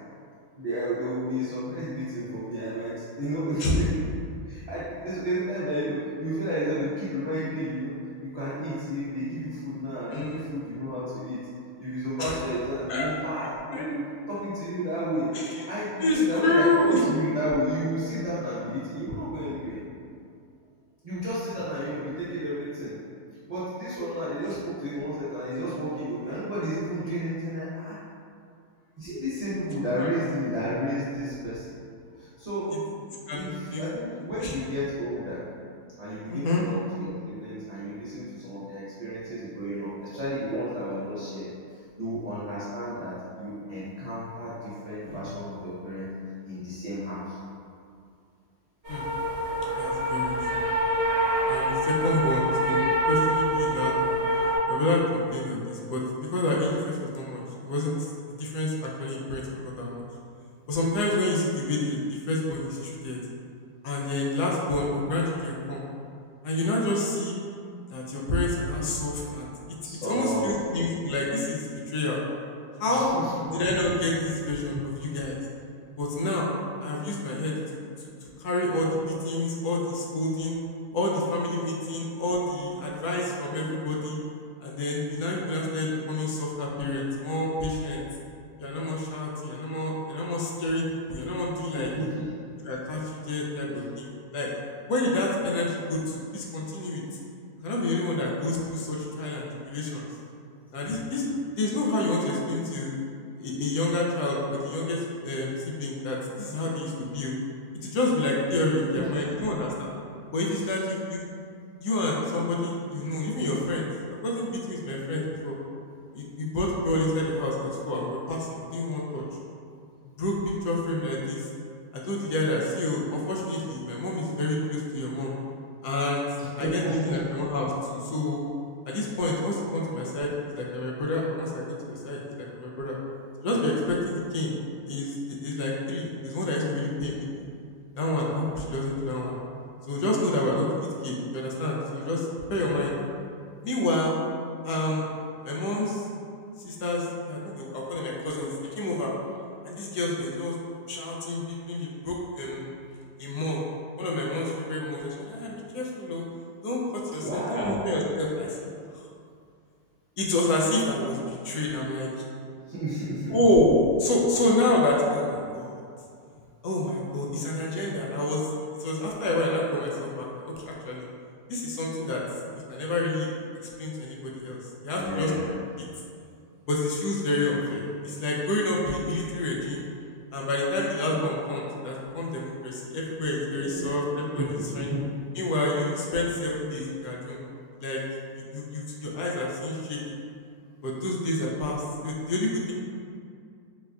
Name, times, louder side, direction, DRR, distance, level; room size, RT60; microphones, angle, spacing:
voice 1, 0.6-4.0 4.4-7.9 8.2-11.4 11.8-15.3 15.7-19.8 21.0-23.0 23.5-28.0 29.0-31.7 32.2-32.7 33.3-35.4 36.0-41.5 42.0-46.1 46.4-47.4 69.8-70.5 72.9-73.5 82.4-82.5 87.3-87.4 91.8-92.3 93.7-93.8 100.8-100.9 108.7-109.2 126.4-127.2 142.5-142.9 157.2-157.8 162.7-163.3 174.9-175.5 183.5-184.0 184.3-185.0, equal, 70° right, -12 dB, 0.3 m, -32 dB
voice 2, 10.1-10.5 12.2-12.4 12.9-13.1 13.4-13.9 15.3-15.7 16.0-17.0 30.0-30.1 33.3-33.8 34.4-34.5 36.3-36.7 48.9-49.1 49.7-50.7 51.5-54.2 54.7-60.0 60.7-63.2 63.8-65.9 66.4-67.3 67.9-69.5 70.0-72.2 72.8-73.1 73.4-75.4 76.0-76.5 76.8-77.5 78.2-80.6 80.9-84.2 84.6-88.0 88.6-91.9 92.7-94.6 94.9-97.0 97.6-100.1 100.7-101.3 101.6-102.9 103.4-107.4 107.8-109.9 110.3-111.2 111.8-115.6 116.1-119.2 120.0-121.5 121.9-125.3 125.8-126.3 126.6-128.4 128.9-133.0 133.4-134.5 134.9-137.5 138.0-139.4 139.9-142.9 143.6-144.1 144.6-145.0 145.4-146.1 146.6-149.1 149.6-150.6 150.9-152.7 153.2-153.6 154.0-156.2 156.6-159.1 160.2-162.1 163.3-165.8 166.6-171.1 171.5-172.2 172.7-173.3 173.6-175.3 176.7-179.8 180.3-184.9 185.4-187.4 187.8-188.0 188.5-190.1 190.8-192.7, left 2 dB, 85° left, -2 dB, 1.2 m, -28 dB
sound 1, 48.8-54.6, right 1 dB, 50° right, 1.1 m, -26 dB
4.2 x 2.2 x 2.4 m, 2.3 s
omnidirectional pair, 1.7 m